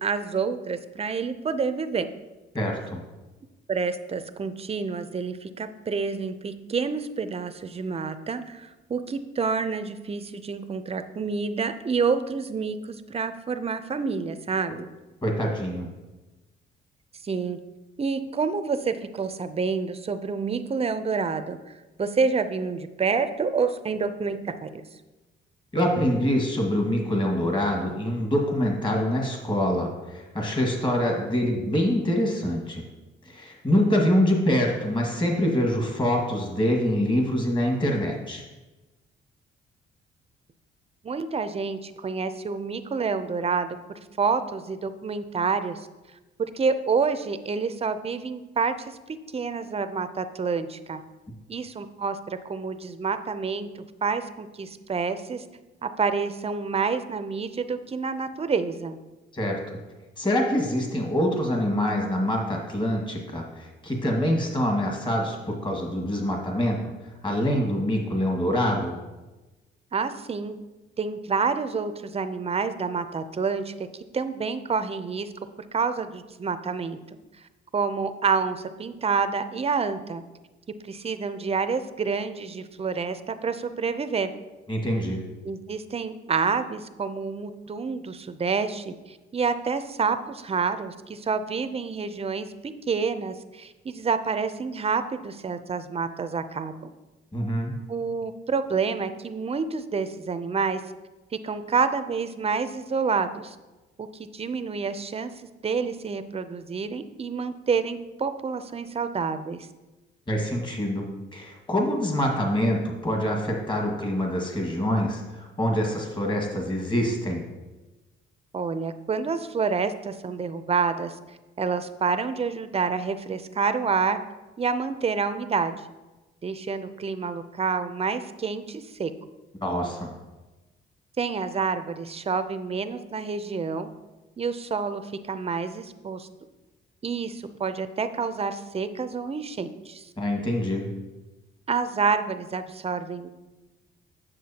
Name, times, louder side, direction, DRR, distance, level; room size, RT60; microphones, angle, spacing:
voice 1, 0.0-2.1 3.7-14.9 17.2-17.6 18.0-24.8 41.0-43.8 44.2-45.9 46.5-51.0 51.5-55.4 55.8-59.0 69.9-70.6 71.0-73.9 74.1-75.3 75.7-77.2 77.7-80.2 80.8-84.3 85.4-96.9 97.9-100.8 101.4-103.6 104.0-104.1 104.3-109.7 118.5-124.2 124.6-125.9 126.4-129.1 131.2-133.9 134.4-136.3 137.0-140.1 141.7-143.3, right 5 dB, 30° right, 11 dB, 0.5 m, -28 dB
voice 2, 2.5-3.0 15.2-15.9 25.7-32.8 33.2-38.4 59.3-59.6 60.2-66.8 67.2-69.0 84.7-85.2 97.3-97.7 110.3-117.5 129.6-130.1 140.2-140.9, equal, 25° left, 0 dB, 1.7 m, -25 dB
9.4 x 6.6 x 2.9 m, 1.1 s
cardioid pair, 90°, 20 cm